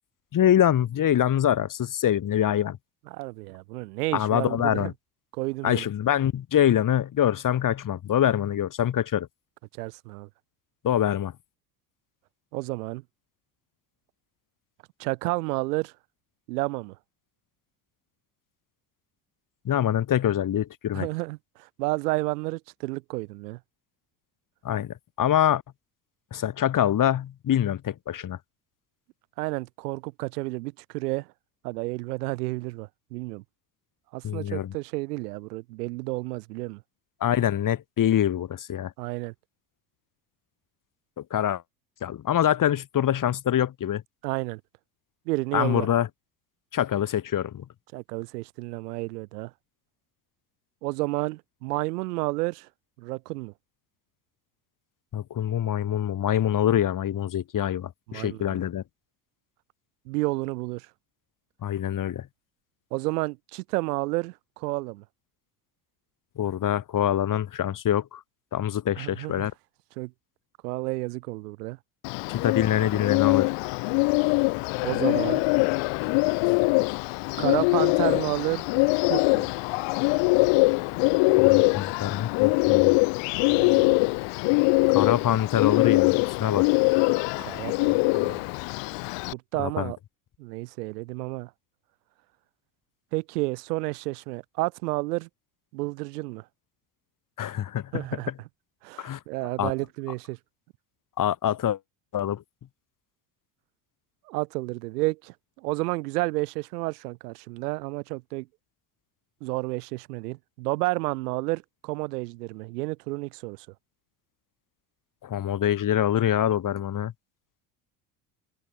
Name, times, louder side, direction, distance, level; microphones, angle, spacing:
voice 1, 0.3-2.8 4.1-4.9 5.6-9.3 10.8-11.3 19.6-21.1 24.6-25.6 26.3-28.4 34.2-34.7 37.2-38.9 41.2-41.6 42.0-44.0 45.5-46.1 46.7-47.6 55.1-58.8 61.6-62.3 66.4-68.2 68.5-69.5 72.3-73.5 81.3-83.0 84.9-86.7 89.6-89.9 97.4-98.3 99.0-99.2 99.6-99.7 101.2-101.8 102.1-102.4 115.2-117.1, left 10 dB, 40° left, 2.6 m, -25 dB
voice 2, 3.1-4.9 5.3-5.8 9.8-10.3 12.5-13.0 15.0-15.9 16.5-17.0 20.9-23.6 29.4-31.3 31.6-33.4 34.1-36.8 39.0-39.3 44.2-44.6 45.3-45.9 47.9-49.5 50.8-52.7 53.0-53.5 58.1-58.6 60.1-60.9 62.9-65.0 69.0-69.5 70.0-70.1 70.6-71.8 74.8-75.4 77.4-78.7 79.0-79.5 83.4-84.0 87.4-88.4 89.3-90.0 90.4-91.5 93.1-95.3 95.7-96.4 97.9-98.3 98.8-100.4 104.3-108.5 109.4-113.7, right 22 dB, 80° right, 4.5 m, -31 dB
Bird, 72.0-89.3, left 30 dB, 65° left, 1.5 m, -23 dB
hypercardioid pair, 75°, 46 cm